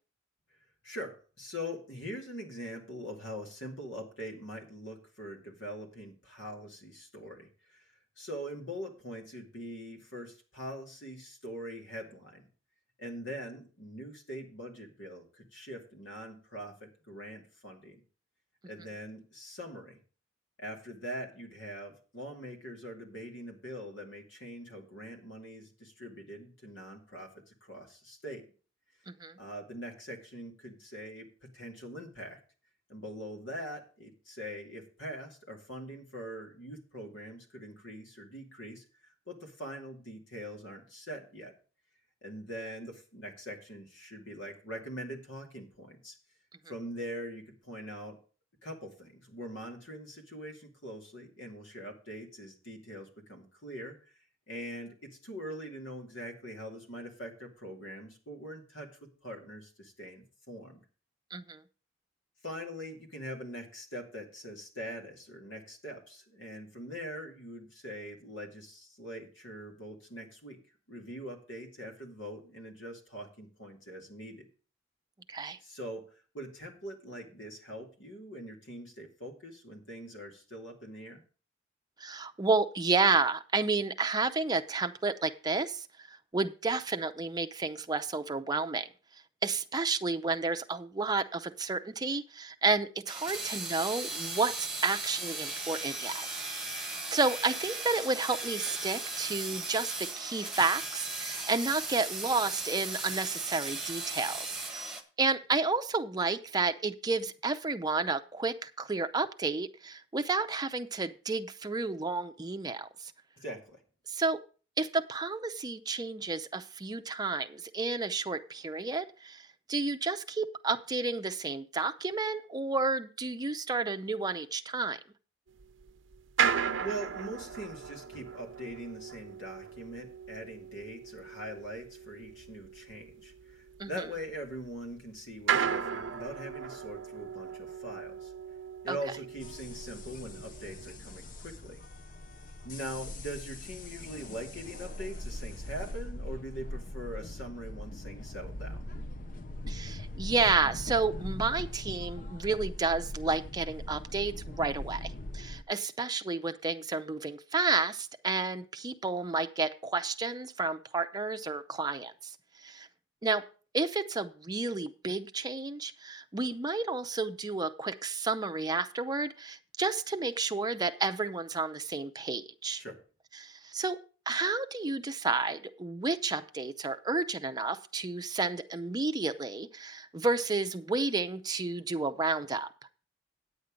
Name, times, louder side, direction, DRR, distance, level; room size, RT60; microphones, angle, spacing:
voice 1, 0.8-7.8 8.2-12.5 13.0-18.0 18.7-20.0 20.6-28.5 29.4-32.4 32.9-38.8 39.3-41.5 42.2-46.2 46.7-48.2 48.6-54.0 54.5-60.8 62.4-70.6 70.9-74.5 75.6-76.1 76.3-81.2 113.4-113.8 126.8-138.3 138.8-141.8 142.6-148.8 172.8-173.0, equal, 80° left, 3 dB, 2.5 m, -43 dB
voice 2, 82.0-88.9 89.4-96.3 97.1-113.1 114.1-114.4 114.8-125.0 133.8-133.9 138.9-139.0 149.7-162.4 162.6-162.9 163.2-163.4 163.7-172.8 173.4-174.0 174.3-182.7, right 3 dB, 20° right, 9 dB, 0.6 m, -31 dB
sound 1, 93.1-105.0, right 3 dB, ahead, 1.2 m, -37 dB
sound 2, 125.6-135.0 135.4-141.0, right 7 dB, 75° right, 0.6 m, -36 dB
sound 3, 139.4-155.6, left 1 dB, 45° left, 0.6 m, -41 dB
9.7 x 8.2 x 5.1 m, 0.37 s
head